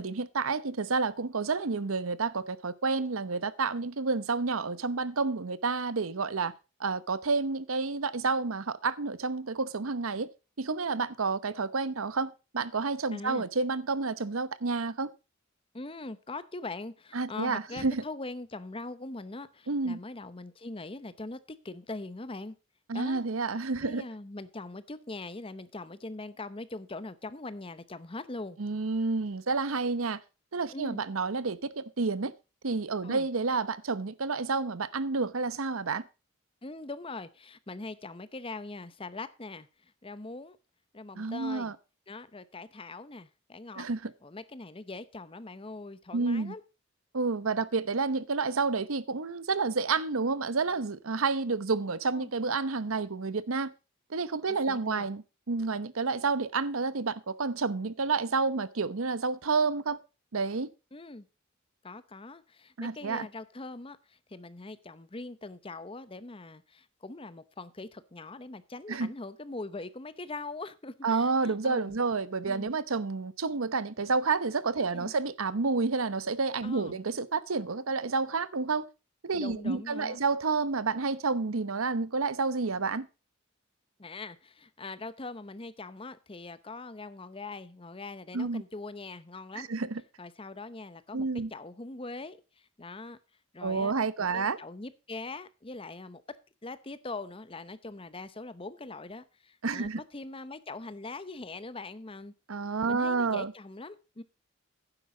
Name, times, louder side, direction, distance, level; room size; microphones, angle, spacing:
voice 1, 0.0-6.5 6.8-10.3 10.6-15.1 17.1-18.0 19.7-20.0 22.9-24.0 28.6-30.2 30.5-32.3 32.6-36.0 41.2-41.7 43.7-44.1 46.1-46.5 47.1-53.7 54.1-60.0 60.3-60.7 62.8-63.3 68.9-69.1 71.0-78.9 79.2-83.1 88.3-88.6 89.5-90.0 91.1-91.5 93.6-94.6 99.6-100.0 102.5-103.5, right 4 dB, 80° right, 0.9 m, -30 dB
voice 2, 13.1-13.5 15.7-22.6 22.9-23.3 23.8-28.6 30.7-31.0 33.0-33.3 36.6-39.7 40.0-40.6 40.9-41.8 42.1-43.9 44.2-46.6 52.1-52.3 54.5-55.1 60.9-61.3 61.8-71.9 72.5-72.7 74.8-75.1 76.6-77.0 79.4-80.2 84.0-89.7 90.2-91.3 91.5-93.2 93.5-93.9 94.3-96.2 96.6-102.3 102.9-104.2, left 2 dB, 25° left, 0.8 m, -42 dB
12.0 x 9.9 x 3.9 m
head